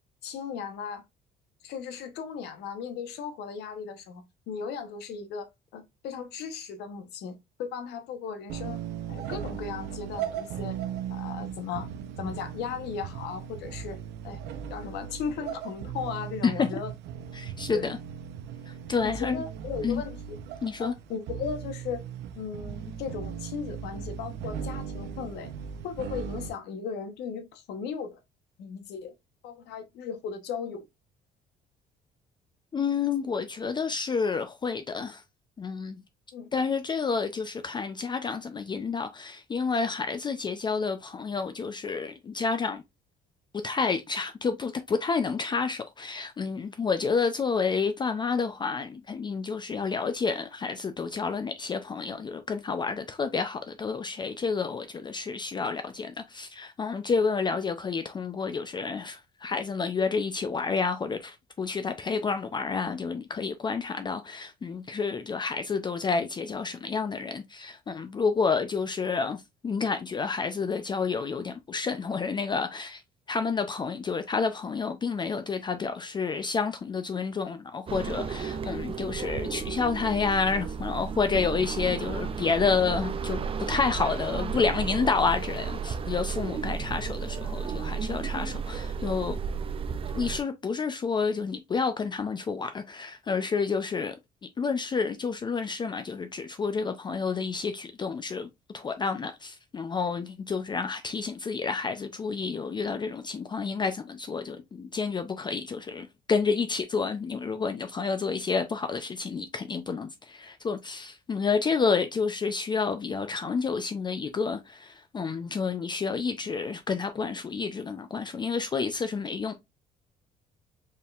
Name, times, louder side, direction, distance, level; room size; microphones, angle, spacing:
voice 1, 0.2-1.0 1.6-8.8 9.1-10.8 11.1-11.9 12.2-14.0 14.2-14.4 14.7-16.9 17.7-17.9 19.0-20.4 20.8-22.0 22.3-25.5 25.8-28.2 28.6-29.1 29.4-30.8 36.3-36.5 108.3-108.4, left 6 dB, 80° left, 0.9 m, -36 dB
sound 1, 8.5-26.5, right 8 dB, 80° right, 0.7 m, -38 dB
voice 2, 17.3-18.0 18.7-19.4 19.8-20.0 20.6-20.9 32.7-35.2 35.6-36.0 36.5-42.8 43.6-73.0 73.3-89.4 90.1-94.1 94.6-119.5, left 5 dB, 25° left, 0.4 m, -29 dB
sound 2, 77.9-90.4, right 6 dB, 35° right, 0.5 m, -33 dB
4.3 x 3.6 x 2.3 m
cardioid pair, 110°, 17 cm